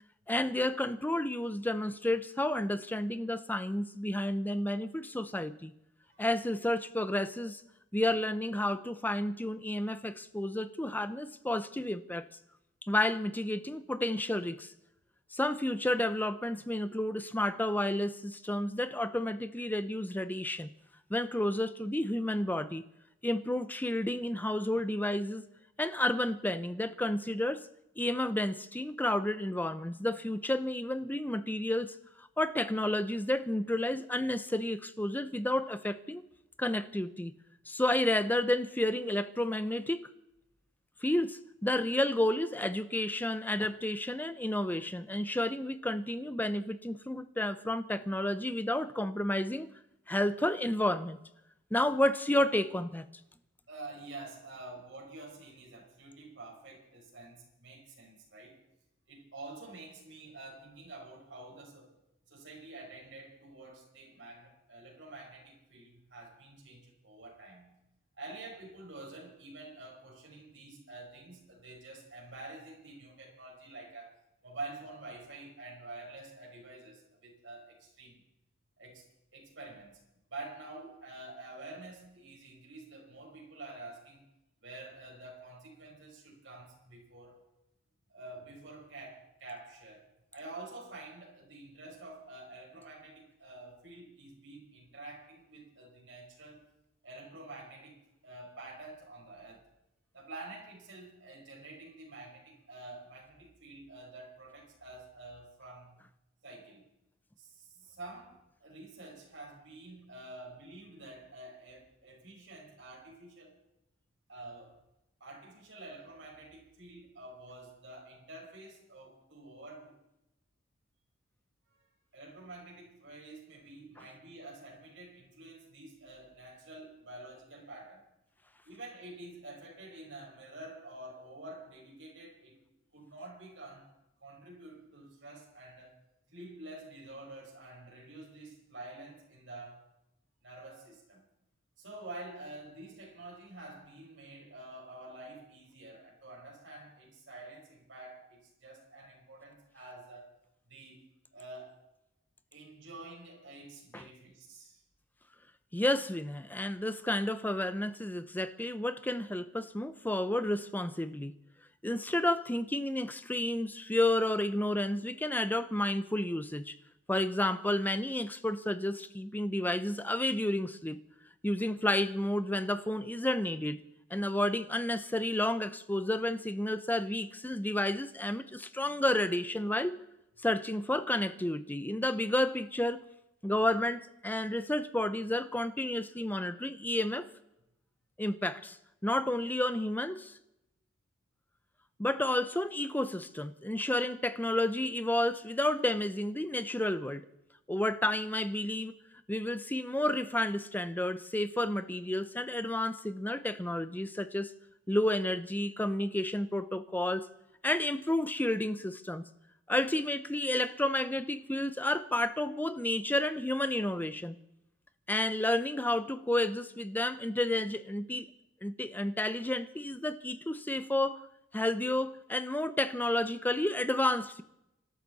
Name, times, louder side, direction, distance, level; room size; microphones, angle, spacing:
voice 1, 0.3-5.7 6.2-7.6 7.9-12.2 12.9-14.7 15.3-20.7 21.1-22.8 23.2-25.4 25.8-27.7 28.0-36.2 36.6-37.3 37.7-40.1 41.0-49.7 50.1-51.2 51.7-53.1 153.9-154.0 155.7-161.3 161.8-166.7 167.1-171.0 171.4-173.8 174.1-180.0 180.4-183.0 183.4-187.3 188.2-188.8 189.0-190.4 192.0-197.2 197.7-198.9 199.3-204.5 204.9-207.3 207.6-209.2 209.7-214.4 215.1-218.3 218.6-221.2 221.5-224.4, left 1 dB, 10° left, 0.6 m, -31 dB
voice 2, 53.7-58.6 59.1-61.9 62.3-67.7 68.2-74.2 74.4-78.2 78.8-80.0 80.3-84.3 84.6-87.4 88.1-90.1 90.3-96.6 97.0-99.7 100.1-106.0 106.4-106.8 107.4-113.6 114.3-114.8 115.2-120.0 121.7-121.9 122.1-128.0 128.6-132.6 132.9-133.9 134.2-136.0 136.3-139.8 140.4-141.3 141.8-150.3 150.7-151.0 151.3-151.9 152.5-154.8, right 2 dB, 65° right, 5.6 m, -48 dB
27.0 x 12.5 x 4.1 m
head